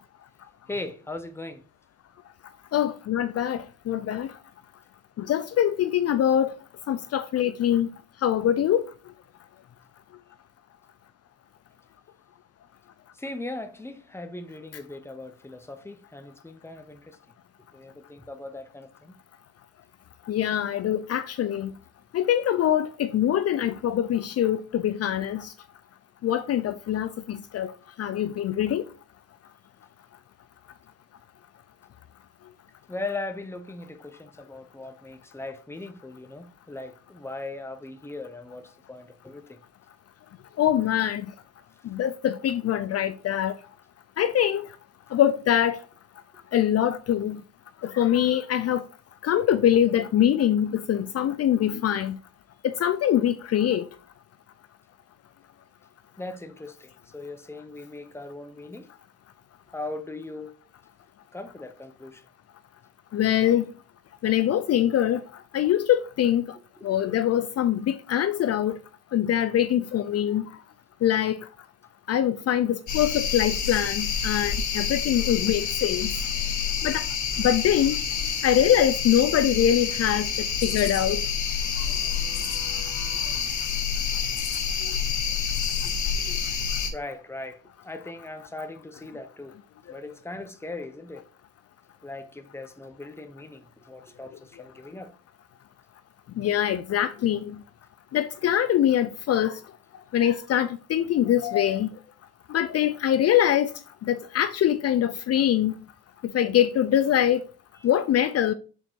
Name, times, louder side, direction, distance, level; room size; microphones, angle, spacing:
voice 1, 0.7-1.6 13.1-17.2 17.7-19.1 32.9-39.6 56.2-58.9 59.7-60.6 61.3-62.2 66.8-66.9 86.1-86.4 86.9-89.6 89.9-91.3 92.0-95.1 107.8-107.9, left 2 dB, 10° left, 0.9 m, -39 dB
voice 2, 2.7-4.3 5.2-6.5 6.9-7.9 8.2-8.8 20.3-21.7 22.1-25.5 26.2-27.7 28.0-28.9 40.6-41.3 41.9-43.5 44.2-44.7 45.1-45.8 46.5-47.4 47.8-48.8 49.2-52.2 52.6-53.9 63.1-63.7 64.2-65.2 65.5-66.6 66.8-68.8 69.1-70.4 71.0-71.4 72.1-76.1 76.8-77.0 77.4-78.0 78.4-81.2 84.8-84.9 96.4-97.6 98.1-99.6 100.1-101.9 102.5-103.7 104.0-105.7 106.2-107.4 107.8-108.5, left 10 dB, 55° left, 0.5 m, -23 dB
sound 1, 72.9-86.9, left 7 dB, 70° left, 1.5 m, -28 dB
6.4 x 3.9 x 4.6 m
cardioid pair, 90°, 30 cm